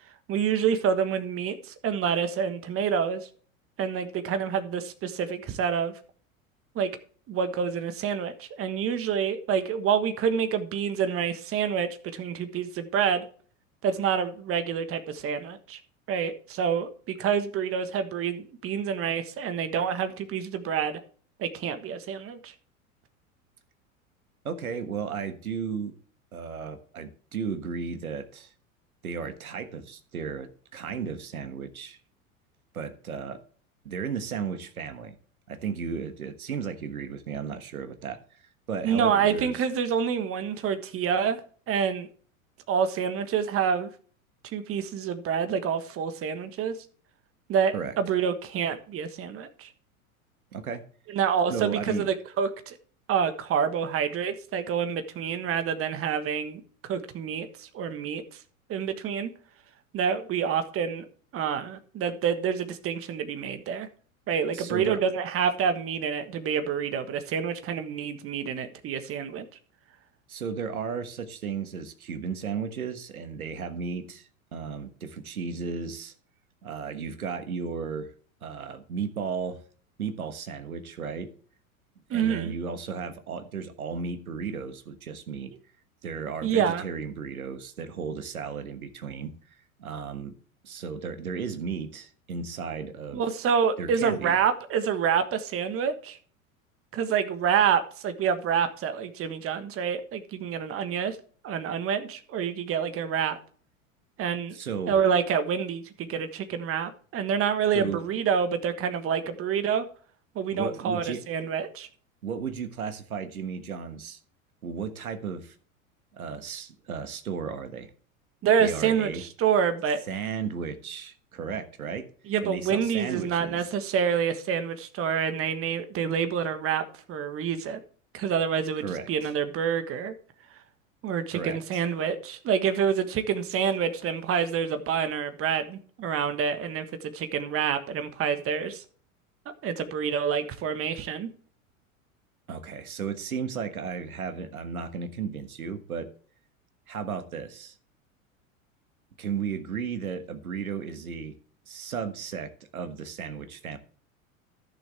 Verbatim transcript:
We usually fill them with meats and lettuce and tomatoes, and like they kind of have this specific set of like what goes in a sandwich. And usually, like, while we could make a beans and rice sandwich between two pieces of bread, that's not a regular type of sandwich, right? So because burritos have beans and rice and they don't have two pieces of bread, they can't be a sandwich. Okay, well, I do uh, I do agree that they are a type of they're a kind of sandwich, but uh, they're in the sandwich family. I think you it, it seems like you agreed with me. I'm not sure with that, but no, however, I think because there's only one tortilla and all sandwiches have two pieces of bread, like all full sandwiches, that correct. A burrito can't be a sandwich. Okay. Now also no, because I mean, of the cooked uh, carbohydrates that go in between rather than having cooked meats or meats in between, that we often, uh, that, that there's a distinction to be made there, right? Like a so burrito doesn't have to have meat in it to be a burrito, but a sandwich kind of needs meat in it to be a sandwich. So there are such things as Cuban sandwiches, and they have meat, um, different cheeses. Uh, you've got your uh, meatball meatball sandwich, right? And mm-hmm. then you also have all, there's all meat burritos with just meat. There are yeah. vegetarian burritos that hold a salad in between. Um, so there there is meat inside of. Well, so is a wrap is a wrap a sandwich? Because, like, wraps, like, we have wraps at, like, Jimmy John's, right? Like, you can get an onion, an unwich, or you could get, like, a wrap. And, so, or, like, at Wendy's, you could get a chicken wrap. And they're not really so, a burrito, but they're kind of like a burrito. But we don't call it you, a sandwich. What would you classify Jimmy John's? What type of uh, uh, store are they? They're they a sandwich a store, but... Sandwich. Correct, right? Yeah, and but Wendy's is not necessarily a sandwich store, and they name they label it a wrap for a reason, because otherwise it would Correct. Just be another burger or a chicken Correct. Sandwich. Like if it was a chicken sandwich, it implies there's a bun or a bread around it, and if it's a chicken wrap, it implies there's it's a burrito-like formation. Okay, so it seems like I haven't. I'm not going to convince you, but how about this? Can we agree that a burrito is a subsect of the sandwich family?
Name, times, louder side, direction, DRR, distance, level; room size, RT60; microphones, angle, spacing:
voice 1, 0.3-3.2 3.8-6.0 6.7-6.9 7.3-13.2 13.8-15.8 16.1-21.0 21.4-22.5 38.8-41.4 41.7-42.1 42.7-43.9 44.5-46.7 47.5-49.7 51.1-52.8 53.1-58.2 58.7-59.3 59.9-61.0 61.3-63.9 64.3-69.5 82.1-82.5 86.4-86.8 93.1-96.2 96.9-101.2 101.4-103.4 104.2-104.5 104.9-109.8 110.3-111.9 118.4-120.0 122.3-127.8 128.1-130.1 131.0-138.8 139.6-141.3, right 7 dB, 30° right, 9 dB, 1.4 m, -27 dB
voice 2, 24.4-26.0 26.3-28.5 29.0-32.0 32.7-33.4 33.8-35.2 35.5-38.4 38.7-39.5 47.7-47.9 50.5-50.8 51.5-52.1 64.5-65.0 70.3-76.1 76.6-78.1 78.4-79.6 80.0-81.3 82.1-85.5 86.0-90.3 90.6-93.2 93.8-94.4 104.5-105.0 107.7-108.0 110.5-111.2 112.2-114.2 114.6-115.5 116.1-117.9 118.6-119.2 120.1-122.1 122.4-123.6 128.8-129.1 131.3-131.8 142.5-146.1 146.9-147.8 149.2-151.3 151.7-153.8, right 6 dB, 80° right, 9 dB, 1.4 m, -34 dB
14.5 x 6.5 x 3.4 m, 0.44 s
hypercardioid pair, 90°, 42 cm